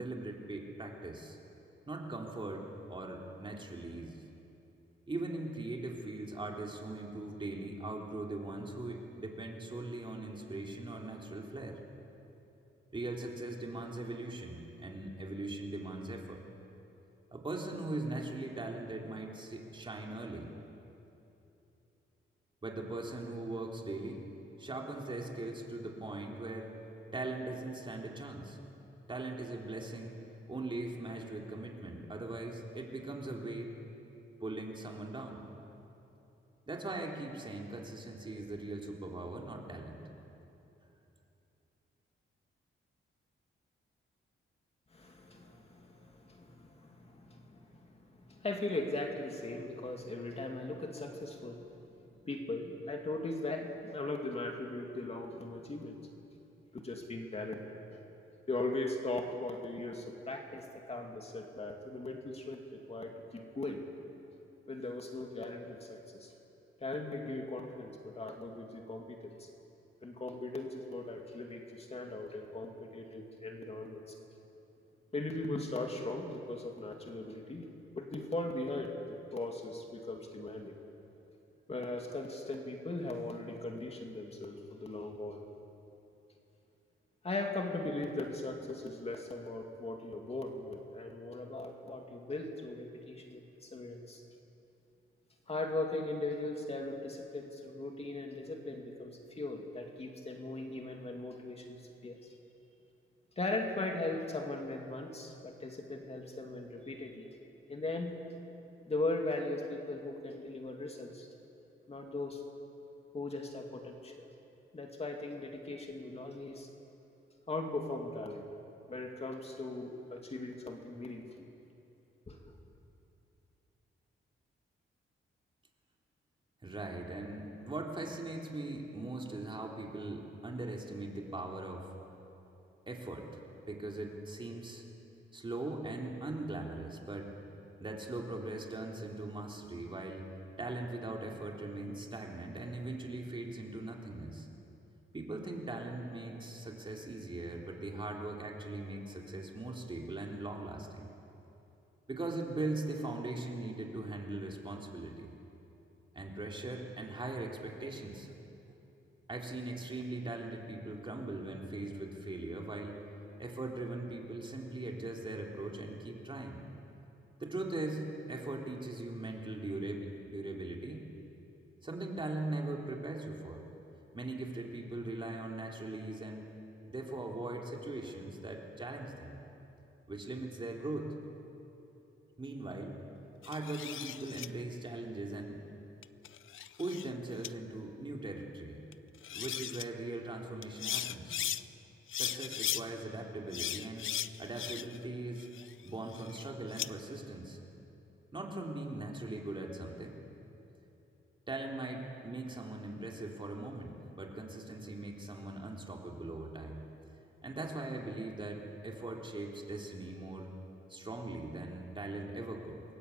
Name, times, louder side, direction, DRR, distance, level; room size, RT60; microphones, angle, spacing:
voice 1, 0.0-1.4 1.9-4.2 5.1-11.8 12.9-16.4 17.3-20.5 22.6-24.3 24.6-26.7 27.1-28.6 29.1-30.2 30.5-33.7 34.4-35.5 36.7-40.1 126.6-131.9 132.9-133.4 133.7-134.8 135.3-137.3 137.8-140.3 140.6-144.5 145.1-151.1 152.1-155.4 156.2-158.3 159.3-163.0 163.4-166.6 167.4-171.0 171.8-173.6 174.1-176.5 176.9-179.4 180.1-181.1 182.4-183.0 183.4-185.6 186.8-188.9 189.3-191.4 192.1-194.1 194.4-195.5 195.8-197.6 198.3-200.2 201.5-206.9 207.4-210.5 210.9-212.8, right 2 dB, 25° right, 1 dB, 3.4 m, -40 dB
voice 2, 44.9-56.0 56.7-58.0 58.5-63.8 64.7-66.3 66.8-69.5 70.0-74.2 75.1-77.7 77.9-80.8 81.7-85.4 87.2-94.2 95.5-102.4 103.4-107.3 107.7-108.2 108.9-111.3 111.9-112.4 113.1-114.1 114.7-116.7 117.5-118.5 118.9-121.5 122.3-122.5, left 2 dB, 30° left, 3 dB, 2.4 m, -39 dB
sound 1, 183.4-184.5 186.0-187.1 187.4-187.5 188.9-189.0 189.2-189.8 190.6-191.6 192.1-192.8 193.5-195.0 195.4-196.9, left 11 dB, 75° left, 0.6 m, -37 dB
28.0 x 21.5 x 8.5 m, 2.9 s
wide cardioid pair, 135°, 21 cm